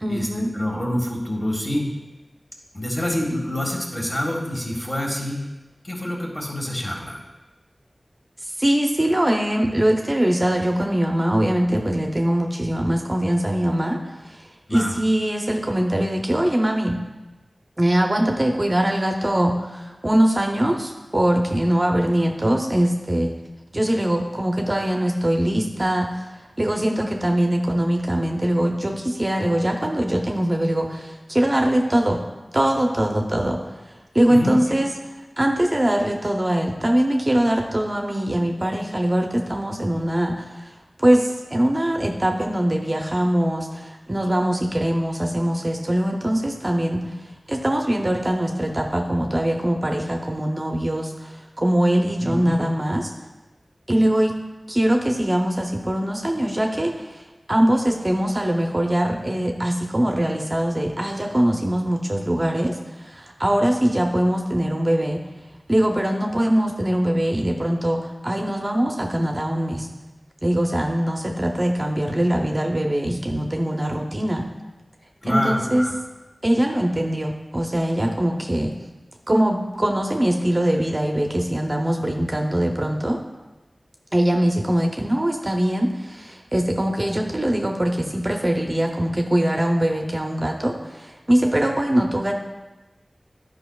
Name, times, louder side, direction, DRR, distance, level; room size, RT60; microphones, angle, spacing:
voice 1, 0.0-0.5 8.6-14.0 14.2-17.0 17.8-23.3 23.7-26.2 26.6-32.2 32.5-33.6 34.1-34.9 35.4-40.7 41.0-47.0 47.5-53.0 53.9-54.4 54.7-57.2 57.5-65.2 65.7-69.9 70.4-74.4 75.3-75.9 76.4-78.7 79.3-83.2 84.1-92.3, right 1 dB, 35° right, 2 dB, 0.6 m, -22 dB
voice 2, 0.5-1.9 2.7-5.5 5.8-7.2 14.7-15.0 34.3-34.9 52.2-52.6 75.2-75.9, left 1 dB, 25° left, -2 dB, 1.6 m, -26 dB
10.0 x 5.2 x 2.3 m, 1.1 s
wide cardioid pair, 50°, 0 cm